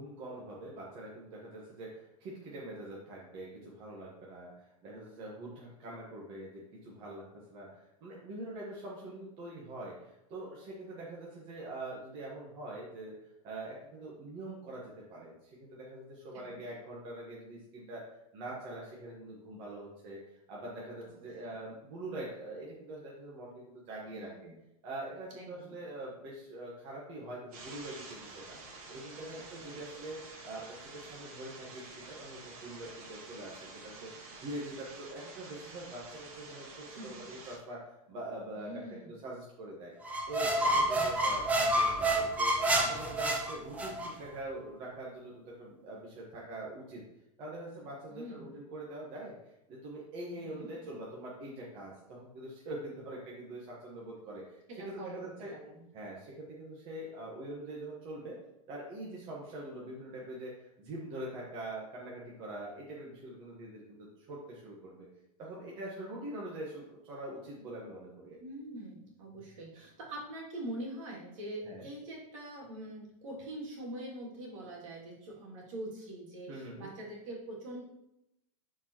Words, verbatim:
ঘুম কম হবে, বাচ্চারা কিন্তু দেখা যাচ্ছে যে খিটখিটে মেজাজে থাকবে, কিছু ভালো লাগবে না। দেখা যাচ্ছে হুটহাট কান্না করবে যে কিছু ভাল লাগতেছে না। মানে বিভিন্ন টাইপের সমস্যা কিন্তু তৈরি হয়। তো সেক্ষেত্রে দেখা যাচ্ছে যে আ যদি এমন হয় যে আ একটা কিন্তু নিয়ম করা যেতে পারে। সেক্ষেত্রে দেখা যাচ্ছে শোবার হ্যাঁ, আগে এক ঘন্টার আগে যদি স্ক্রিনটা না চালায় সেখানে কিন্তু ঘুম ভালো হচ্ছে। আবার দেখা যাচ্ছে যে আ ব্লু লাইট আ এটা কিন্তু দেখা যাচ্ছে মনকে কিন্তু জাগিয়ে রাখে। আ এটা কিন্তু একদম। আসলে আ বেশ আ খারাপই হয় কিন্তু ব্লু লাইটের যে বিষয়টা। এটা কিন্তু দেখা যাচ্ছে যদি আসলে আ চোখের সামনে ধরে থাকে স্ক্রিনটা তাহলে কিন্তু ব্লু লাইট কিন্তু চলে আসে। যেটা আসলে ধীরে, ধীরে তো একটা বেশিরভাগ বাচ্চা-কাচ্চা যারা ছোট, ছোট তাদেরকে চশমা বা বা ডাক্তার কিন্তু সাজেস্ট করে দেয়। তো রুটিন ঠিক রাখা রাখার জন্য কিন্তু একটা আ বিষয় থাকা উচিত। কারণ দেখা যাচ্ছে বাচ্চাদের একটা হুম, রুটিন করে দেওয়া যায় যে তুমি এই, এই অনুযায়ী চলবা। তোমার এইটা কাজ। তখন কিন্তু সেও কিন্তু অনেকটা কিন্তু স্বাচ্ছন্দ্য বোধ করে। সেটা সেক্ষেত্রে ফলো দেখা করতে যাচ্ছে পারে। হ্যাঁ, সেক্ষেত্রে কিন্তু সে আ ওই অনুযায়ী যখন চলবে, তার এই যে সমস্যাগুলো বিভিন্ন টাইপের যে ঝিম ধরে থাকা, কান্নাকাটি করা, এই টাইপের বিষয়গুলো কিন্তু ধীরে, ধীরে কিন্তু সরতে শুরু করবে। তখন এটা আসলে রুটিন অনুযায়ী স চলা উচিত বলে আমি মনে করি আরকি। হুম, অবশ্যই। তো আপনার কি মনে হয় যে হ্যাঁ। এই যে একটা উম কঠিন সময়ের মধ্যেই বলা যায় যে চ আমরা চলছি যে হুম, হুম, হুম। বাচ্চাদেরকে প্রচন্ড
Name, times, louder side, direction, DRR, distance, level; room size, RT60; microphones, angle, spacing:
voice 1, 0.0-13.2 13.4-18.0 18.3-20.2 20.5-24.3 24.8-28.6 28.9-34.1 34.4-38.8 39.2-39.9 40.3-47.0 47.4-49.4 49.7-55.5 55.9-58.4 58.7-65.1 65.4-68.4 71.6-71.9 76.5-76.9, right 1 dB, 30° right, -5 dB, 1.4 m, -44 dB
voice 2, 24.0-24.6 25.3-25.8 29.4-29.8 37.0-37.2 38.5-39.2 40.7-41.2 48.1-48.5 50.3-50.7 54.7-55.8 68.4-77.8, right 1 dB, 60° right, -3 dB, 2.7 m, -44 dB
sound 1, 27.5-37.6, right 3 dB, 85° right, 2.0 m, -49 dB
sound 2, 40.0-44.1, right 1 dB, 10° right, 0.5 m, -29 dB
11.5 x 4.6 x 3.0 m, 0.86 s
supercardioid pair, 170°, 18 cm